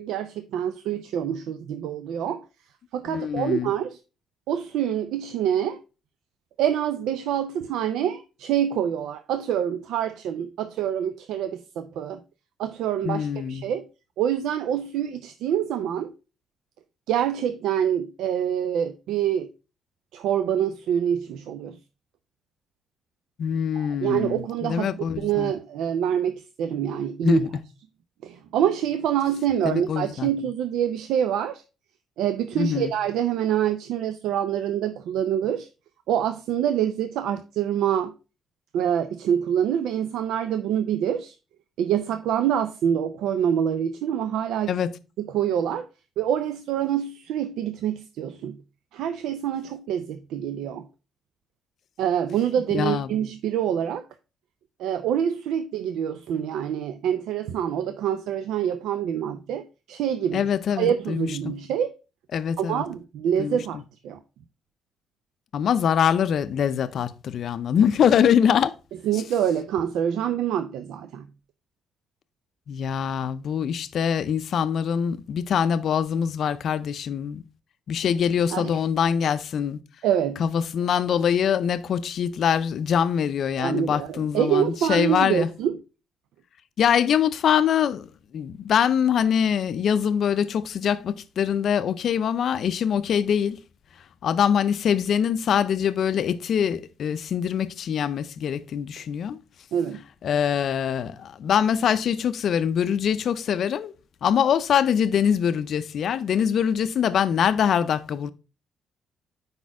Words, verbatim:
gerçekten su içiyormuşuz gibi oluyor. Fakat Hımm. onlar o suyun içine en az beş altı tane şey koyuyorlar. Atıyorum tarçın, atıyorum kereviz sapı, atıyorum başka bir Hımm. şey. O yüzden o suyu içtiğin zaman gerçekten, eee, bir çorbanın suyunu içmiş oluyorsun. Yani o Hımm. konuda Demek o yüzden. hakkını, eee, vermek isterim yani iyiler. Ama şeyi falan sevmiyorum. Demek o Mesela yüzden. Çin tuzu diye bir şey var. Eee, Hı bütün hı. şeylerde hemen hemen Çin restoranlarında kullanılır. O aslında lezzeti arttırma, eee, için kullanılır ve insanlar da bunu bilir. E, yasaklandı aslında o koymamaları için ama hâlâ Evet. gizli koyuyorlar ve o restorana sürekli gitmek istiyorsun. Her şey sana çok lezzetli geliyor. Eee, bunu da Ya deneyimlemiş biri olarak, eee, oraya sürekli gidiyorsun yani enteresan. O da kanserojen yapan bir madde. Şey gibi, Evet, kaya evet, tuzu gibi bir duymuştum. şey Evet, evet, ama lezzet duymuştum. arttırıyor. Ama zararlı re lezzet arttırıyor anladığım kadarıyla. Kesinlikle öyle. Kanserojen bir madde zaten. Ya bu işte insanların bir tane boğazımız var kardeşim. Bir şey geliyorsa da ondan gelsin. Evet. Kafasından dolayı ne koç yiğitler can veriyor yani baktığın Ege zaman. Şey mutfağını var ya. biliyorsun. Ya Ege mutfağını ben hani yazın böyle çok sıcak vakitlerinde okeyim ama eşim okey değil. Adam hani sebzenin sadece böyle eti e, sindirmek için yenmesi gerektiğini düşünüyor. Evet. Ee, ben mesela şeyi çok severim. Börülceyi çok severim. Ama o sadece deniz börülcesi yer. Deniz börülcesini de ben nerede her dakika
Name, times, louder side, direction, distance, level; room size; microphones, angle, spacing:
voice 1, 0.0-2.4 2.9-4.0 4.5-5.8 6.6-12.2 12.6-13.9 14.2-16.1 17.1-19.5 20.1-21.8 23.7-27.5 28.2-31.6 32.2-35.7 36.1-38.1 38.7-41.4 41.8-44.8 45.2-45.9 46.2-48.6 48.9-50.9 52.0-54.0 54.8-60.5 60.8-61.9 62.6-64.2 69.0-71.3 78.5-78.8 80.0-80.4 83.6-85.8 99.0-99.1 99.7-100.0, right 9 dB, 90° right, 0.4 m, -26 dB
voice 2, 3.1-3.7 13.0-13.6 23.4-25.5 27.2-27.5 29.6-30.3 32.6-32.9 44.7-44.9 52.7-53.1 60.3-61.5 62.3-62.8 63.4-63.6 65.5-68.8 72.7-77.4 77.9-79.8 80.4-85.5 86.8-88.1 88.3-93.6 94.2-99.4 100.2-103.9 104.2-108.3, left 8 dB, 55° left, 0.4 m, -23 dB
5.0 x 4.2 x 4.5 m
cardioid pair, 145°, 0 cm